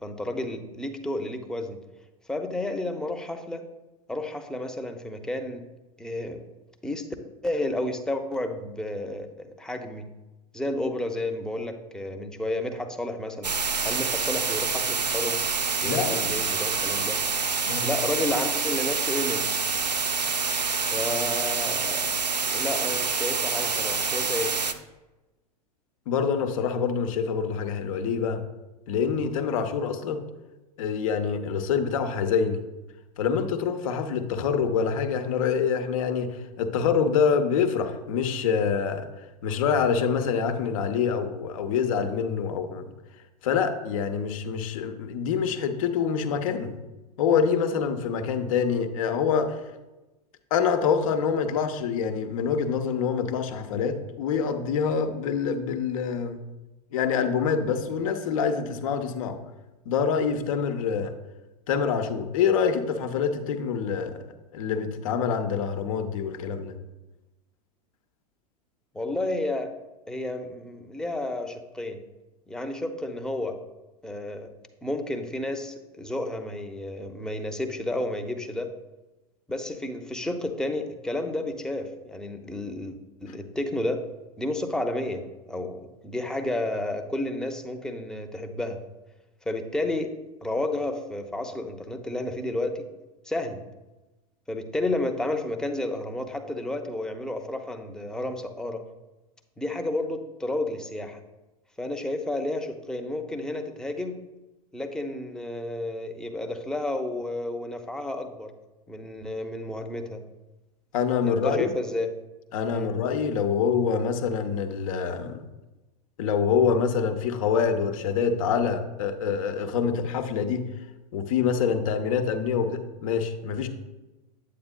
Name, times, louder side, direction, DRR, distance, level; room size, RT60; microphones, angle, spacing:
voice 1, 0.0-1.8 2.3-3.6 4.1-5.6 6.0-6.4 6.8-7.0 7.4-10.1 10.5-13.5 13.8-15.4 15.8-17.2 17.8-19.6 20.9-22.1 22.5-24.6 68.9-69.7 70.1-72.0 72.5-73.6 74.0-74.5 74.8-78.7 79.5-84.0 84.4-85.2 85.5-88.8 89.5-90.1 90.4-92.9 93.2-93.6 94.5-98.8 99.6-101.2 101.8-104.1 104.7-108.5 108.9-110.3 111.2-112.1 112.7-112.9, left 1 dB, 5° left, 5 dB, 0.7 m, -31 dB
sound 1, 13.4-24.7, right 5 dB, 90° right, 0.5 m, -27 dB
voice 2, 15.8-16.4 17.7-17.9 26.1-28.4 28.9-30.2 30.8-32.6 33.2-39.1 39.4-42.9 43.4-46.7 47.2-49.6 50.5-56.4 56.9-59.4 59.8-61.1 61.7-64.2 64.5-66.7 110.9-111.7 112.5-115.5 116.2-120.7 121.1-123.7, left 6 dB, 55° left, 8 dB, 0.9 m, -26 dB
8.6 x 8.4 x 2.2 m, 1.1 s
figure-of-eight pair, 90°, 21 cm